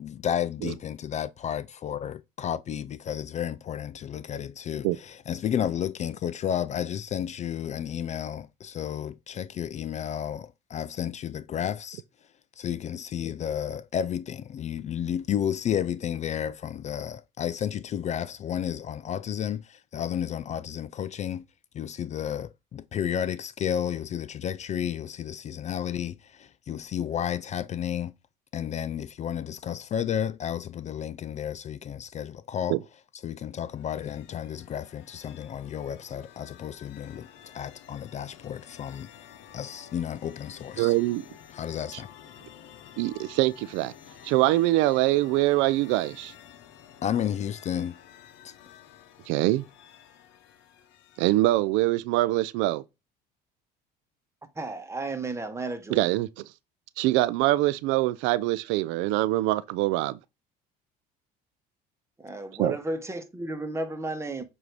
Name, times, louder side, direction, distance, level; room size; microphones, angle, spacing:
voice 1, 0.0-12.0 12.6-21.5 21.7-28.1 28.5-32.8 33.2-37.3 37.5-39.1 39.5-40.9 41.5-42.1 47.0-48.0 48.4-48.5, left 9 dB, 35° left, 0.4 m, -32 dB
sound 1, 33.6-51.8, left 10 dB, 70° left, 0.9 m, -51 dB
voice 2, 40.8-41.2 43.0-43.9 44.2-46.3 49.3-49.6 51.2-52.8 55.9-56.5 57.0-60.2 62.6-62.7, right 17 dB, 75° right, 0.4 m, -24 dB
voice 3, 54.5-56.0 62.2-64.4, right 2 dB, 15° right, 1.1 m, -33 dB
7.6 x 2.7 x 4.8 m
supercardioid pair, 95°, 20 cm